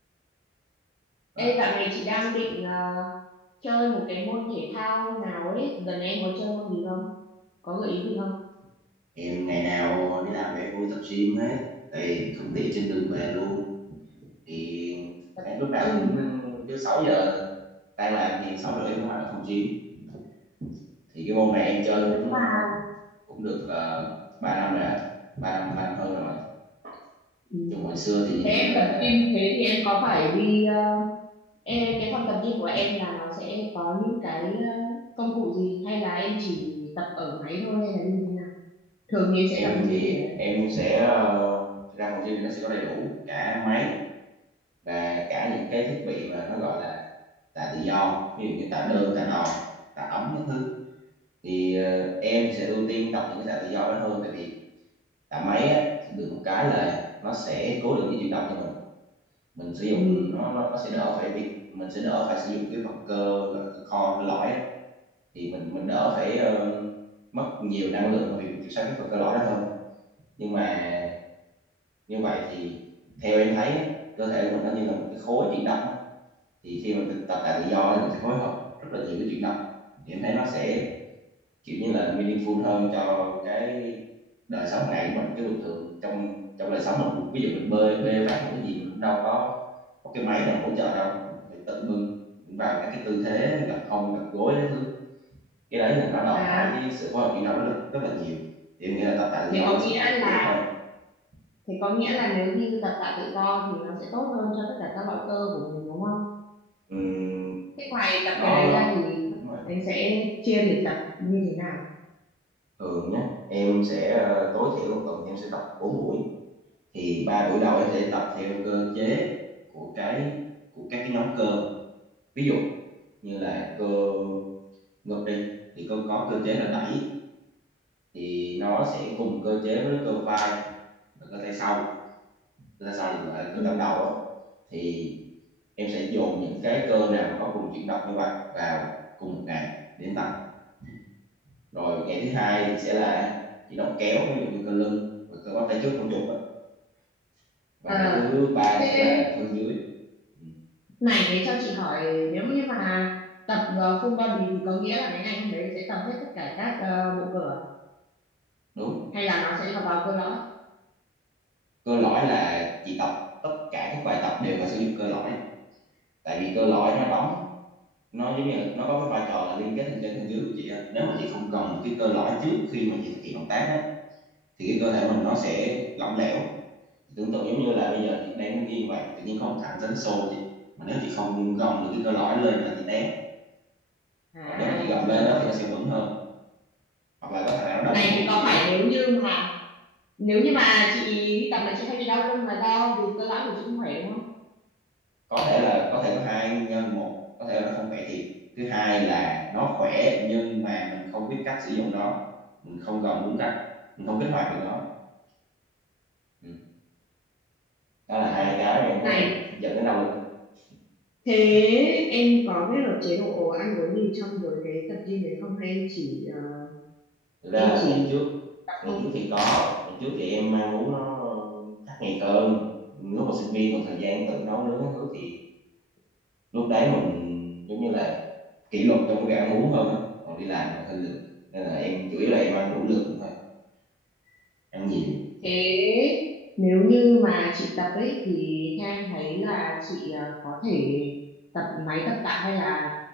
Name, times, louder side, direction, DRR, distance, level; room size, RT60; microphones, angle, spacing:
voice 1, 1.4-3.1 3.6-7.1 7.6-8.4 15.4-15.5 15.8-16.2 21.9-22.7 27.5-28.0 28.4-31.1 31.7-38.5 39.1-40.4 59.9-60.3 96.3-96.7 99.5-100.5 101.7-106.2 107.8-111.8 133.6-133.7 147.9-148.2 148.8-149.2 151.0-153.1 153.5-157.6 159.1-160.4 184.3-185.4 187.9-189.5 190.2-194.2 208.2-208.6 209.0-209.3 211.3-216.7 217.6-218.1 218.7-219.1 235.4-236.2 236.6-241.1 241.5-242.9, left 1 dB, 30° left, -6 dB, 0.4 m, -25 dB
voice 2, 9.2-11.6 11.9-13.6 14.5-15.1 15.4-17.4 18.0-20.2 20.6-20.7 21.1-22.6 23.3-24.1 24.4-25.0 25.4-26.4 26.8-27.0 27.7-29.1 31.9-32.0 39.6-41.7 41.9-43.9 44.8-47.0 47.5-49.6 50.0-50.7 51.4-54.5 55.3-58.7 59.6-61.4 61.7-64.6 65.3-66.9 67.3-69.6 70.4-71.1 72.1-72.8 73.2-73.9 74.2-75.9 76.6-78.5 78.8-79.6 80.0-80.9 81.6-84.0 84.5-86.3 86.6-89.5 90.1-92.1 92.5-94.9 95.7-98.4 98.8-100.6 106.9-107.6 108.3-108.8 109.4-109.6 112.8-116.2 116.9-119.3 119.7-120.3 120.7-121.6 122.4-122.6 123.2-124.4 125.0-125.4 125.7-127.0 128.1-130.6 131.3-131.8 132.8-134.1 134.7-135.1 135.8-138.9 139.2-139.7 140.0-140.3 140.8-140.9 141.7-143.3 143.7-145.0 145.3-146.4 147.8-149.8 150.4-150.5 158.8-159.0 161.9-163.1 163.4-165.4 166.2-167.4 168.1-173.8 174.6-176.5 177.2-180.4 180.8-183.1 184.5-186.1 187.2-188.6 190.5-190.6 195.3-197.1 197.4-198.2 198.6-202.1 202.6-203.5 204.0-204.8 206.4-206.5 208.1-210.2 217.4-218.2 218.8-222.6 223.0-225.3 226.5-228.2 228.7-231.2 231.5-233.3 234.7-235.2, right 1 dB, 45° right, -3 dB, 0.6 m, -26 dB
2.9 x 2.8 x 2.5 m, 0.95 s
head